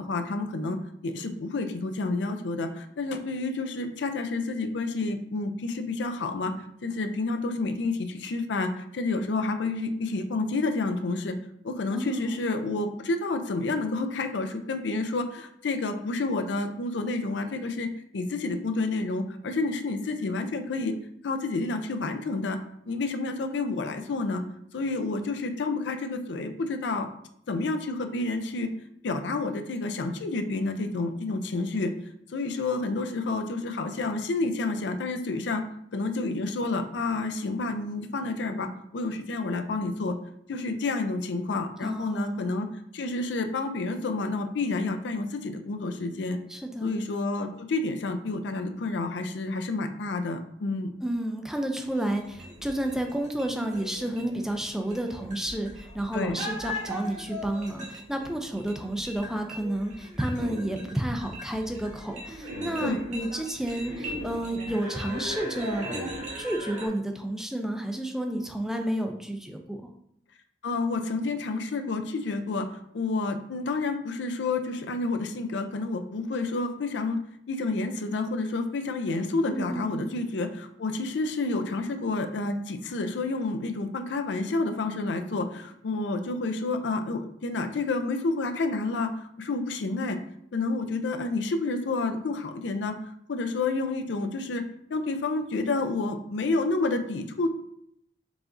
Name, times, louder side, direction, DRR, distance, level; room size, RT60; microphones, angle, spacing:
voice 1, 0.0-6.5 6.8-11.4 11.6-20.9 21.2-22.6 22.9-24.4 24.7-27.1 27.5-28.7 29.0-31.9 32.3-35.6 35.9-40.1 40.5-42.7 42.9-46.4 46.8-50.9 56.1-56.4 62.8-63.0 70.6-72.7 72.9-77.2 77.5-90.2 90.5-93.0 93.3-94.6 94.9-97.5, left 3 dB, 85° left, 6 dB, 0.5 m, -29 dB
voice 2, 11.9-12.4 41.8-42.5 46.5-46.9 51.0-66.0 66.4-69.8 79.5-80.1, right 1 dB, 5° right, 3 dB, 0.4 m, -31 dB
sound 1, 51.9-66.9, equal, 45° right, 1.2 m, -39 dB
4.9 x 3.7 x 2.5 m, 0.74 s
head